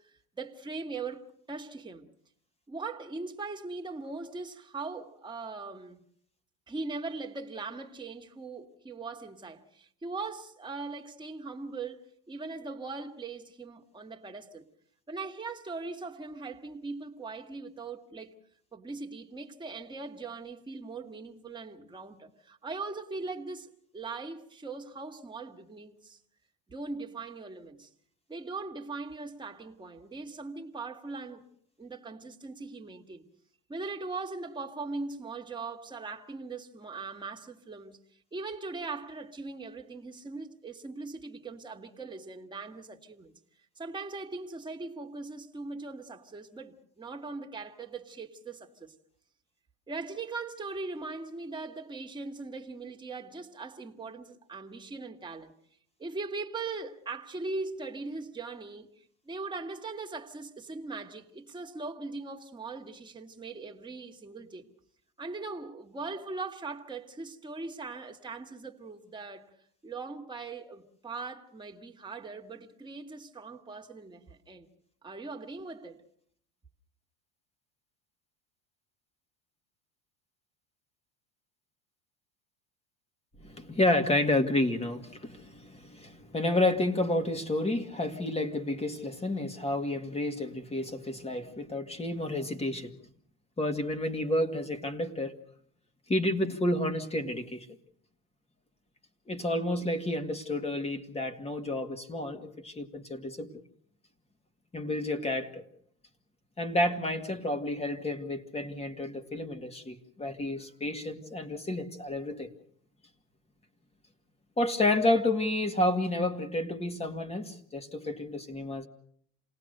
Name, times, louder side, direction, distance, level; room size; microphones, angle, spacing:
voice 1, 0.4-2.1 2.7-6.0 6.7-14.7 15.1-18.3 18.7-26.2 26.7-27.9 28.3-31.5 31.8-33.2 33.7-38.0 38.3-43.3 43.8-48.9 49.9-55.5 56.0-58.9 59.3-64.7 65.2-69.5 69.8-74.7 75.0-76.0, right 3 dB, 10° right, 1.9 m, -40 dB
voice 2, 83.4-92.9 93.6-95.4 96.1-97.7 99.3-103.5 104.7-105.6 106.6-112.5 114.6-118.9, left 1 dB, 15° left, 2.0 m, -30 dB
28.0 x 18.5 x 6.7 m
supercardioid pair, 125°, 37 cm